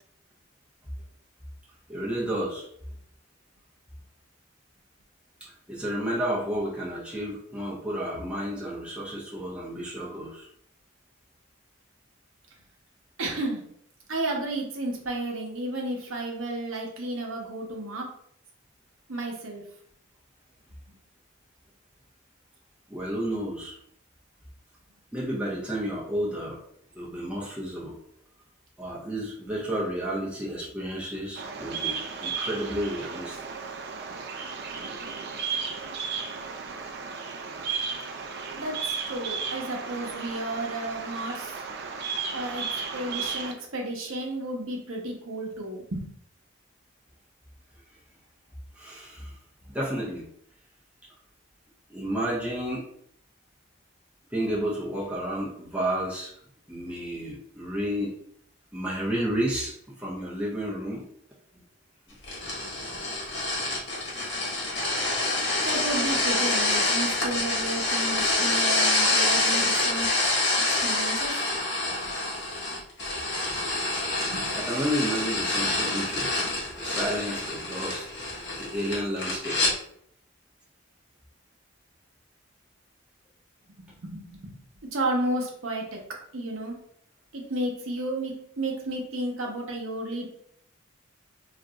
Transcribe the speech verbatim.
It really does. It's a reminder of what we can achieve when we put our minds and resources towards ambitious goals. I agree, it's inspiring, even if I will likely never go to mark myself. Well, who knows? Maybe by the time you are older, it will be more feasible, or at least virtual reality experiences will be incredibly realistic. That's true. I suppose we are uh, Mars uh, expedition expedition would be pretty cool too. Definitely. Imagine being able to walk around vast marine, marine reefs from your living room. That would be pretty amazing. Still, aviation must be an incredibly different experiences. I can only imagine the sunset views, the silence, the dust, the alien landscape. It's almost poetic, you know. It makes you it makes me think about a yearly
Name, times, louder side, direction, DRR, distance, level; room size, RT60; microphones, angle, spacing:
voice 1, 1.9-2.7 5.4-10.5 22.9-23.8 25.1-26.6 26.9-28.0 28.8-33.4 48.7-49.3 49.7-50.2 51.9-52.9 54.3-56.3 56.7-58.2 58.7-59.7 60.0-61.0 61.5-61.6 74.5-79.6, equal, 5° right, -5 dB, 0.7 m, -31 dB
voice 2, 13.2-13.6 14.1-18.1 19.1-19.6 34.1-34.2 38.6-41.6 42.3-42.7 42.9-46.1 65.6-70.1 70.7-71.4 74.2-74.5 83.8-84.5 84.9-86.0 86.3-86.8 87.3-90.3, right 1 dB, 75° right, 0 dB, 0.8 m, -32 dB
Bird vocalization bird call bird song, 31.4-43.5, right 5 dB, 50° right, 0.4 m, -34 dB
sound 1, 62.2-79.7, left 2 dB, 55° left, 1.1 m, -27 dB
2.4 x 2.2 x 3.9 m, 0.65 s
head